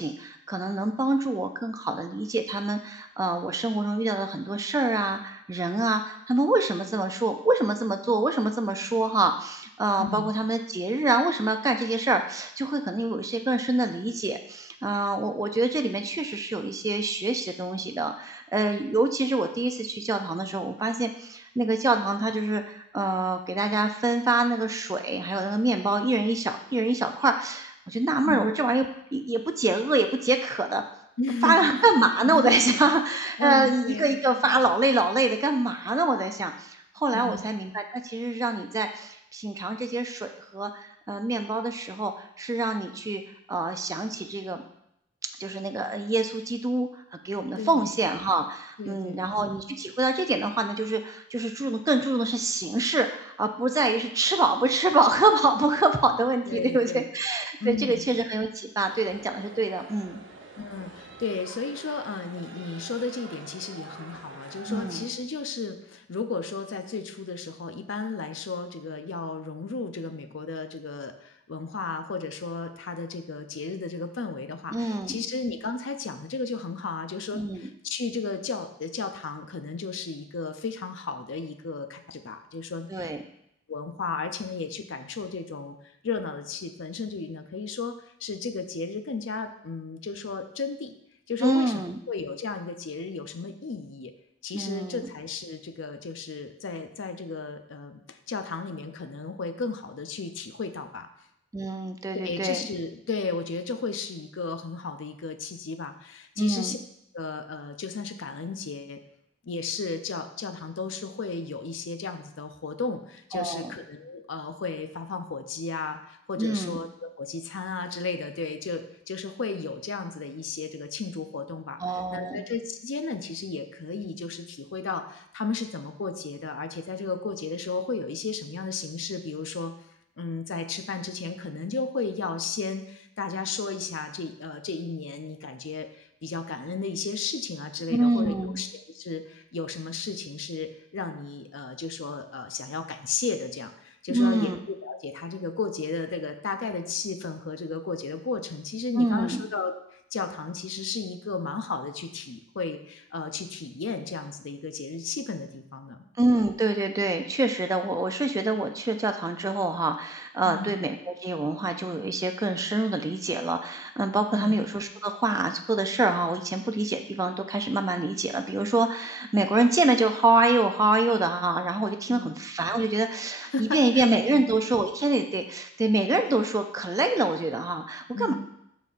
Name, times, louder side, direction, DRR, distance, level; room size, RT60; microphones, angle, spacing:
voice 1, 0.0-28.9 29.1-30.8 31.4-43.2 43.5-44.6 45.4-60.2 64.7-65.0 74.7-75.2 77.3-77.6 82.9-83.2 91.4-92.0 94.5-95.1 101.5-102.7 106.4-106.8 113.3-113.7 116.4-116.8 121.8-122.4 137.9-138.6 144.1-144.6 149.0-149.4 156.2-178.3, right 2 dB, 15° right, 7 dB, 0.3 m, -25 dB
voice 2, 10.0-10.3 28.2-28.5 31.2-31.7 32.3-32.8 33.1-34.1 37.1-37.5 47.6-47.9 48.8-49.5 56.5-57.0 57.6-58.1 60.6-83.1 83.7-85.8 86.0-87.9 88.2-90.9 91.3-94.1 94.4-101.1 102.2-106.8 107.1-109.0 109.5-129.7 130.2-149.7 150.1-156.0 160.5-160.8 164.3-164.6 172.1-172.3 173.5-174.1 174.3-174.5 178.1-178.3, left 4 dB, 80° left, 8 dB, 0.6 m, -33 dB
sound 1, 58.8-65.1, right 3 dB, 75° right, 0.9 m, -45 dB
12.0 x 4.1 x 2.5 m, 0.75 s
head